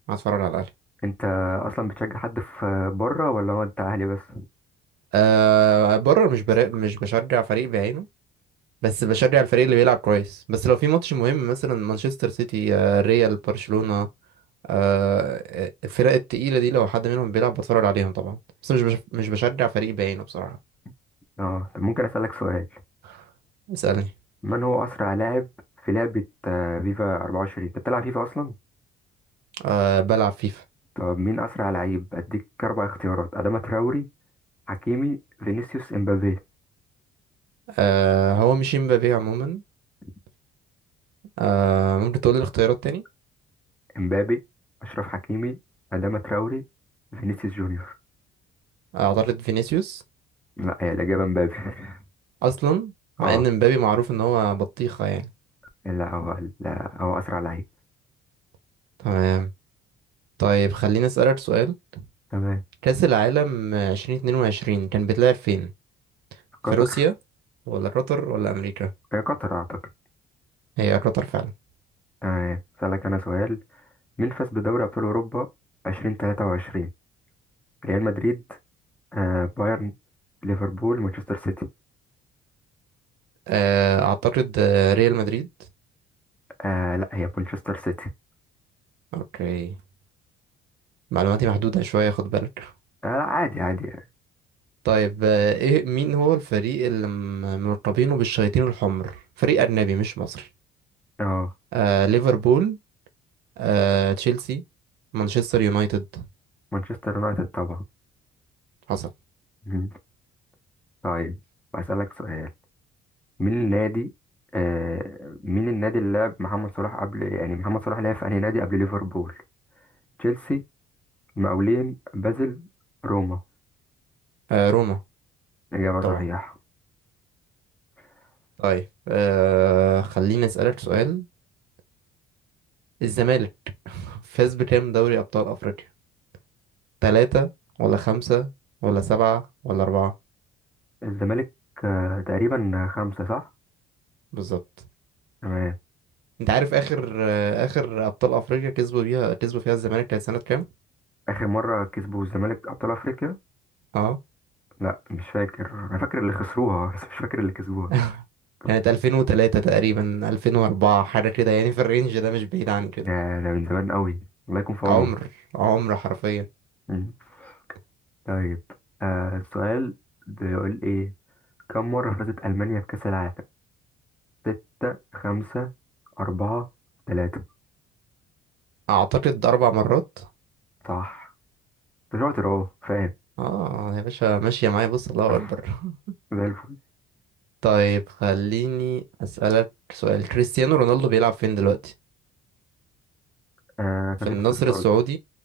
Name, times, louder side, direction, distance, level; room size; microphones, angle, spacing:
voice 1, 0.1-0.7 5.1-8.1 8.8-14.1 14.7-18.4 18.6-20.6 23.1-23.2 23.7-24.1 29.6-30.6 37.8-39.6 41.4-43.0 48.9-50.0 52.4-52.9 53.2-55.3 59.0-59.5 60.4-61.7 62.8-65.7 66.7-67.1 67.7-68.9 70.8-71.5 83.5-85.5 89.1-89.8 91.1-92.7 94.8-99.1 99.4-100.5 101.7-102.8 103.6-104.6 105.1-106.3 108.9-109.1 124.5-125.0 126.0-126.2 128.6-131.2 133.0-133.5 133.9-135.7 137.0-137.5 137.8-138.5 138.8-140.1 144.3-144.6 146.4-150.6 153.9-154.2 157.9-158.2 158.7-163.1 164.8-165.2 165.5-166.5 178.9-180.2 183.4-186.0 187.6-191.9 194.2-195.2, right 8 dB, 75° right, 0.5 m, -21 dB
voice 2, 1.0-4.4 21.4-22.8 24.4-25.5 25.8-28.5 31.0-34.1 34.7-36.4 43.9-44.4 44.8-45.6 45.9-46.6 47.1-47.9 50.6-52.0 53.2-53.4 55.8-57.6 62.3-62.6 66.6-67.0 69.1-69.8 72.2-73.6 74.2-75.5 75.8-76.9 77.8-78.6 79.1-79.9 80.4-81.7 86.6-88.1 93.0-94.0 101.2-101.5 106.7-107.8 109.7-109.9 111.0-111.4 111.7-112.5 113.4-114.1 114.5-119.4 120.2-120.6 121.4-122.7 123.0-123.4 125.7-126.5 141.0-141.5 141.8-143.5 145.4-145.7 151.3-153.4 154.8-157.9 163.0-164.2 164.5-165.1 166.9-167.6 168.3-168.6 169.0-169.9 170.3-171.1 171.7-173.3 174.4-174.6 174.8-175.7 176.2-176.7 177.1-177.4 180.8-181.3 182.1-183.1 185.3-185.5 186.3-186.8 193.8-194.8, left 1 dB, 10° left, 0.7 m, -26 dB
2.3 x 2.2 x 3.3 m
cardioid pair, 110°, 17 cm